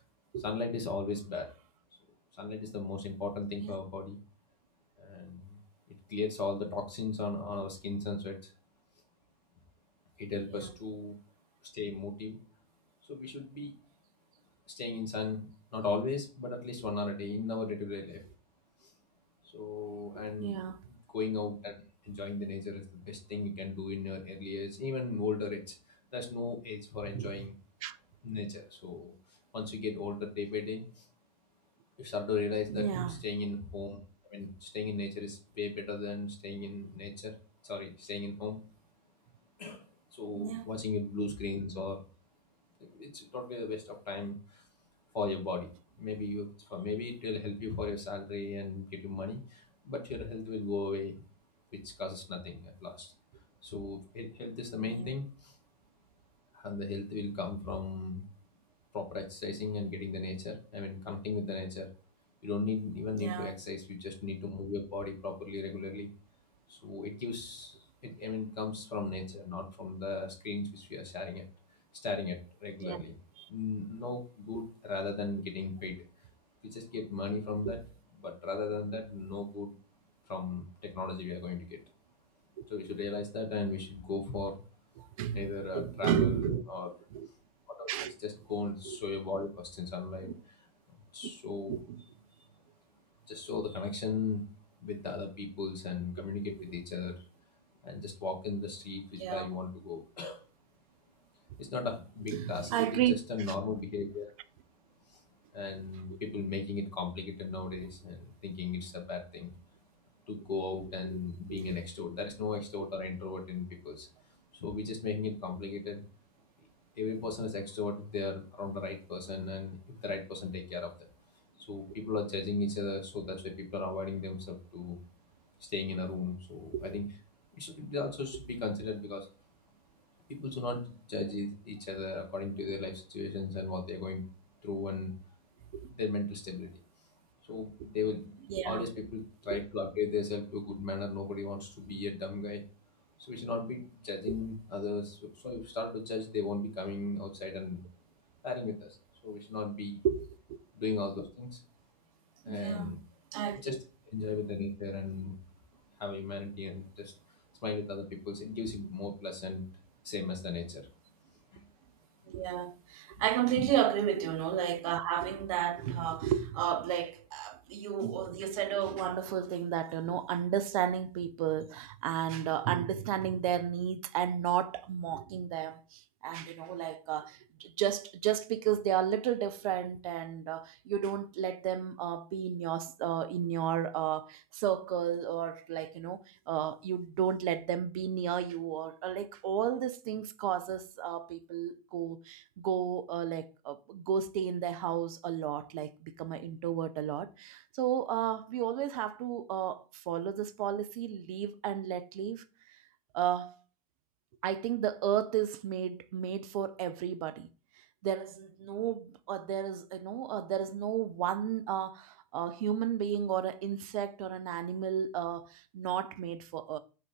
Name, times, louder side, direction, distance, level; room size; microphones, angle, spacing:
voice 1, 0.4-1.5 2.4-4.2 5.0-5.6 5.9-8.5 10.2-11.1 11.7-12.4 13.1-13.7 14.8-18.2 18.8-18.9 19.5-20.5 21.1-21.7 22.0-27.5 28.2-29.1 29.5-31.1 32.0-34.0 34.3-37.4 37.6-38.6 39.6-39.8 40.1-42.0 42.8-44.6 45.1-45.7 46.0-51.2 51.7-53.1 53.6-55.5 56.5-58.2 58.9-61.9 62.4-66.1 66.7-71.4 72.0-73.2 73.5-76.0 76.6-77.8 78.2-79.7 80.3-81.8 82.7-84.6 85.3-86.9 87.7-87.9 88.2-90.7 91.1-91.7 93.3-94.4 94.8-97.2 97.8-100.4 101.6-104.3 105.1-105.2 105.5-109.5 110.3-114.1 114.5-116.0 116.9-121.1 121.6-125.0 125.7-127.0 127.5-129.3 130.3-134.2 134.6-135.1 135.9-136.8 137.4-138.4 138.6-142.6 143.3-147.8 148.4-149.0 149.2-150.0 150.7-151.6 152.4-153.0 153.6-153.8 154.1-155.3 156.0-157.1 157.6-159.6 160.0-160.9 161.5-161.6 163.6-163.7, left 4 dB, 75° left, 1.4 m, -37 dB
voice 2, 20.4-20.8 27.1-27.4 27.8-28.0 32.7-33.2 40.4-40.7 54.8-55.1 63.1-63.6 72.8-73.0 77.6-77.7 85.0-86.6 87.1-87.3 87.9-88.1 88.8-89.0 89.3-89.4 90.2-90.3 91.2-91.3 91.7-92.0 99.2-99.5 102.3-103.2 111.0-111.2 111.5-111.8 126.7-127.0 135.7-135.9 138.5-138.9 150.0-150.3 152.5-153.0 153.3-153.8 162.3-202.4 203.1-203.5 204.4-207.5 208.0-216.8, right 10 dB, 55° right, 0.5 m, -33 dB
5.4 x 2.5 x 3.5 m
figure-of-eight pair, 90°, 21 cm